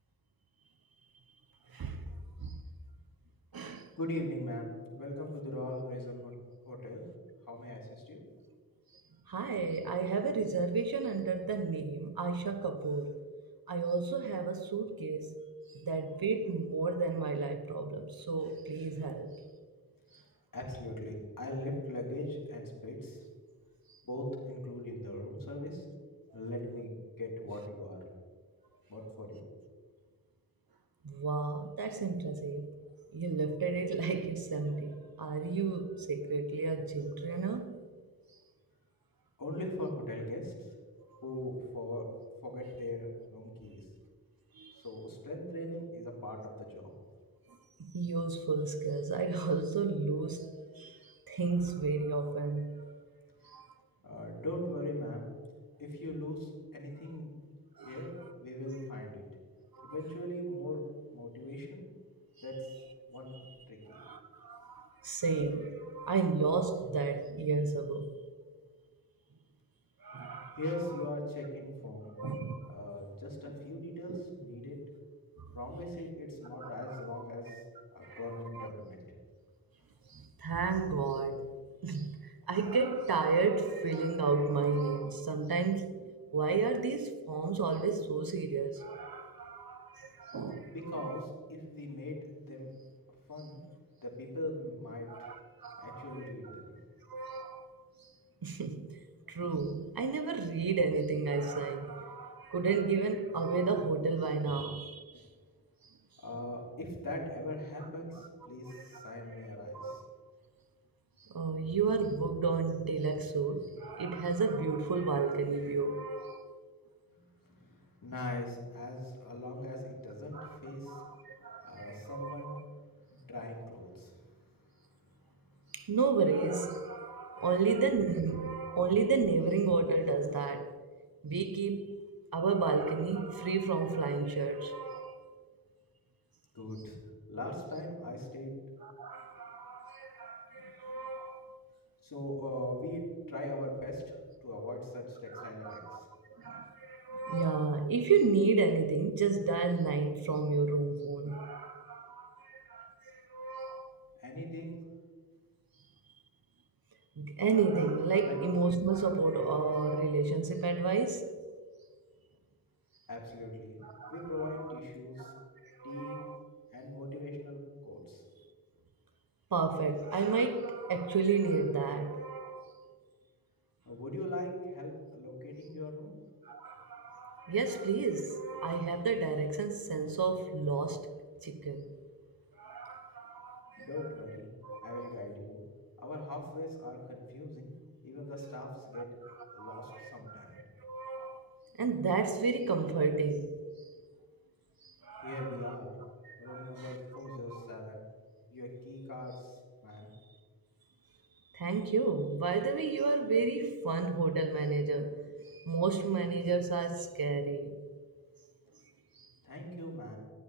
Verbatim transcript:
Good evening, ma'am. Welcome to the Royal Resort Hot- Hotel. How may I assist you? Hi, I have a reservation under the name Aisha Kapoor. I also have a suitcase that weighed more than my life problems, so please help. Absolutely. I left luggage and spirits, both include in the room service. Let me get what you are, what for you. Wow, that's impressive. You lifted it like it's empty. Are you secretly a gym trainer? Only for hotel guests who for, forget their room keys. So strength training is a part of the job. Useful skills. I also lose things very often. Uh, don't worry, ma'am. If you lose anything here, we will find it. Eventually, more motivation. That's one tricky. Same. I lost that years ago. Here's your check-in form. Uh, just a few details needed. Promise it, it's not as long as a government document. Thank God. I get tired filling out my names. Sometimes, why are these forms always so serious? Because if we made them fun, the people might actually read them. True, I never read anything I sign. Couldn't given away the hotel by now. Uh, if that ever happens, please sign me arise. Oh, you are booked on deluxe suite. It has a beautiful balcony view. Nice, as long as it doesn't face uh, someone drying clothes. No worries. Only the only the neighboring hotel does that. We keep our balcony free from flying shirts. Good. Last time I stayed, so uh, we try our best to avoid such textile effects. Yeah, if you need anything, just dial nine from your room phone. Anything Anything like like emotional support or relationship advice. absolutely. We provide tissues, tea, and motivational quotes. Perfect. I might actually need that. Uh, would you like help locating your room? Yes, please. I have the direction sense of lost chicken. Don't worry, I will guide you. Our halfways are confusing. Even the staffs get lost sometime. And that's very comforting. Here we are, room number four oh seven. Your key cards, ma'am. Thank you. By the way, you are very fun hotel manager. Most managers are scary. Thank you, ma'am.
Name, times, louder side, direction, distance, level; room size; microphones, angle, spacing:
voice 1, 1.7-2.1 2.4-2.6 3.5-3.9 9.3-13.2 13.7-15.4 15.7-19.3 31.0-32.7 33.1-37.8 44.6-44.7 47.8-53.0 53.4-53.6 57.8-57.9 59.7-60.0 63.9-68.1 70.0-70.6 72.2-72.7 74.1-74.2 76.6-77.0 78.0-78.7 80.1-82.2 82.5-86.1 86.3-91.3 95.1-96.6 97.1-97.7 98.4-99.0 99.3-105.0 108.7-109.1 109.4-110.0 111.3-116.4 120.3-120.6 120.9-122.6 125.7-130.8 131.2-132.0 132.3-135.2 138.8-141.4 145.3-146.0 146.4-153.9 157.2-161.3 163.8-164.2 165.2-165.4 165.8-166.4 169.5-172.7 176.4-181.1 181.4-181.9 182.6-183.9 184.6-185.1 188.9-189.0 189.5-190.5 190.8-191.4 191.8-193.5 195.0-195.7 196.2-196.9 197.5-197.6 201.5-205.2 205.5-207.8, right 4 dB, 80° right, 1.1 m, -32 dB
voice 2, 4.0-6.4 6.6-7.0 7.5-8.2 20.1-20.2 20.5-23.2 24.0-25.9 26.3-28.0 28.9-29.4 39.4-40.7 41.2-42.1 42.4-43.9 44.7-46.9 54.0-55.3 55.8-57.3 57.9-59.2 59.8-60.8 61.1-61.9 62.4-62.7 63.1-63.4 63.7-64.0 70.5-72.1 72.7-74.8 75.5-77.6 77.9-79.0 90.7-92.7 93.3-93.6 94.0-96.7 104.4-104.6 106.2-110.0 117.1-121.1 121.6-122.8 123.1-124.5 125.0-125.7 136.5-137.0 137.3-138.5 142.0-144.2 144.4-146.1 154.2-154.8 158.2-158.4 163.1-163.8 164.1-165.3 165.8-166.2 166.7-168.2 173.9-176.1 183.8-184.5 184.8-185.6 186.0-187.7 188.0-189.1 189.5-190.6 195.2-196.0 196.4-198.0 198.5-200.1 209.4-210.2, left 1 dB, 65° left, 3.5 m, -41 dB
14.0 x 10.5 x 4.9 m
wide cardioid pair, 75°, 35 cm